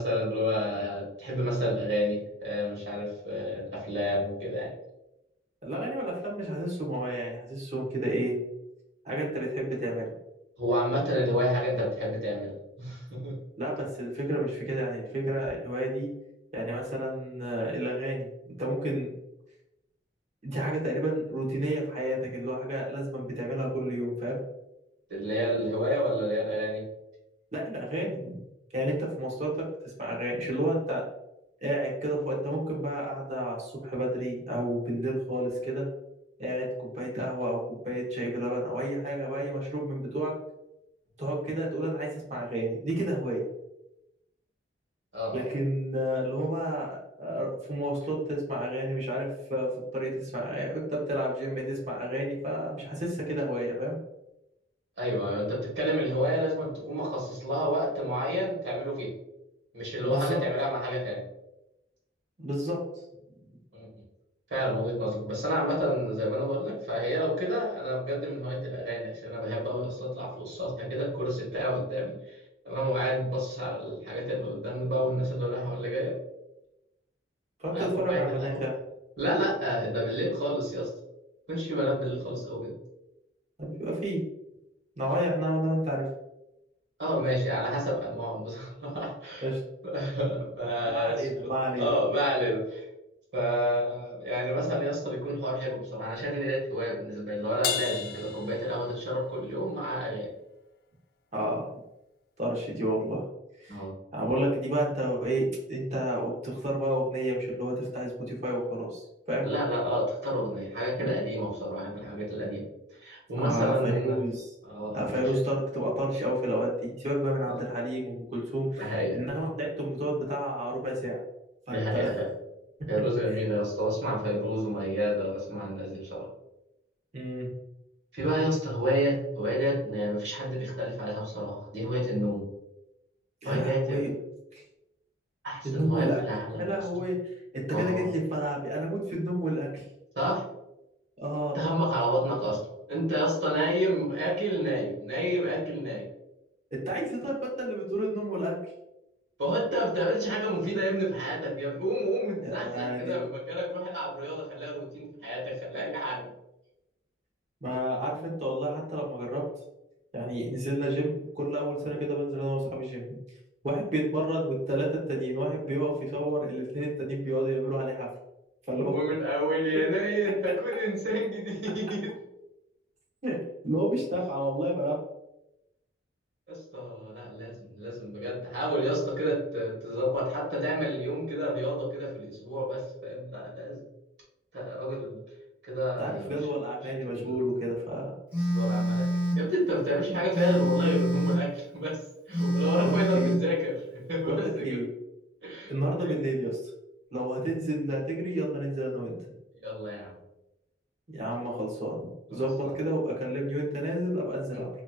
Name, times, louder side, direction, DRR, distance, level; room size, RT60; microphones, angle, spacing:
voice 1, 0.0-4.7 10.6-13.4 25.1-26.8 45.1-45.4 55.0-59.1 59.7-61.2 63.7-63.9 64.5-72.4 72.6-76.1 77.7-78.6 79.2-80.9 81.5-82.7 87.0-89.5 89.9-91.5 91.8-92.8 93.3-100.3 103.7-103.9 109.4-112.6 113.0-114.2 114.6-115.2 117.5-117.6 118.8-119.2 121.7-122.3 122.9-126.3 128.1-132.5 133.4-134.0 135.4-136.8 137.7-138.1 140.1-140.4 141.5-142.6 142.9-146.0 149.4-156.3 168.9-172.1 176.5-183.8 184.5-185.2 185.6-186.4 187.1-187.3 188.5-189.0 189.3-192.0 192.3-194.8 195.4-195.7 196.0-196.2 199.6-200.2 202.3-202.7 204.5-204.6, equal, 75° right, -4 dB, 1.3 m, -30 dB
voice 2, 5.6-8.4 9.0-10.1 13.6-16.1 16.5-19.1 20.4-24.4 27.5-28.4 28.7-29.7 30.0-31.0 31.6-35.9 36.4-40.3 41.2-43.4 45.3-54.0 60.1-60.4 62.4-62.8 77.6-78.7 83.6-84.2 85.0-86.1 89.4-89.6 90.9-91.9 101.3-101.8 102.4-103.2 103.6-103.8 104.1-109.5 111.0-111.1 113.4-114.5 114.9-121.2 121.7-122.1 123.3-123.4 127.1-127.5 133.4-134.1 134.5-134.6 135.6-136.2 136.5-139.8 141.2-141.6 146.9-148.6 152.4-153.3 157.6-159.4 160.1-163.1 163.6-168.1 168.7-168.9 173.2-175.0 186.0-188.2 190.5-190.7 192.8-193.3 194.3-194.9 195.7-196.6 197.1-199.2 201.1-204.7, right 1 dB, 40° right, -3 dB, 0.9 m, -31 dB
Crash cymbal, 97.6-99.4, left 7 dB, 55° left, 0.3 m, -33 dB
Telephone, 188.3-189.5 190.3-191.5 192.3-193.5, equal, 10° right, 1.0 m, -27 dB
3.0 x 2.6 x 2.4 m, 0.88 s
head